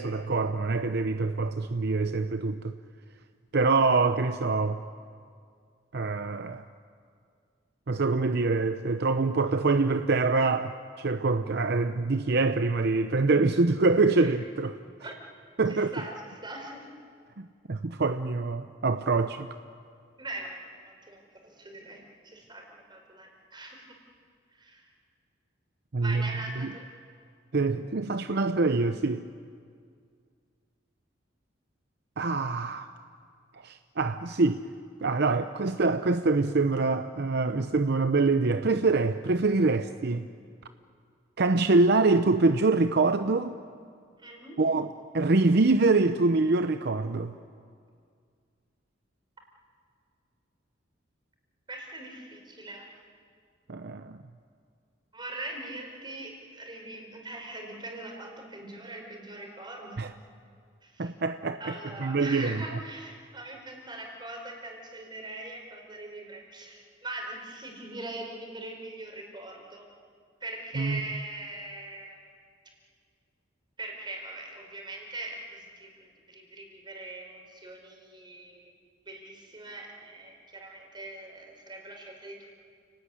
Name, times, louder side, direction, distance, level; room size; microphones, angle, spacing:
voice 1, 0.0-2.8 3.5-4.8 5.9-6.6 7.9-14.7 15.6-15.9 17.4-19.5 25.9-26.3 26.6-26.7 27.5-29.3 32.2-32.9 33.6-34.6 35.0-40.3 41.4-43.6 44.6-47.3 53.7-54.2 60.0-60.1 61.0-62.6 70.8-71.0, right 3 dB, 60° right, 0.7 m, -25 dB
voice 2, 15.7-16.9 20.2-23.9 24.5-24.9 26.0-26.9 44.2-44.6 51.7-52.9 55.1-60.1 60.8-61.1 61.6-69.8 70.4-72.3 73.8-78.7 79.1-82.6, right 2 dB, 25° right, 4.8 m, -41 dB
29.5 x 18.5 x 9.9 m
head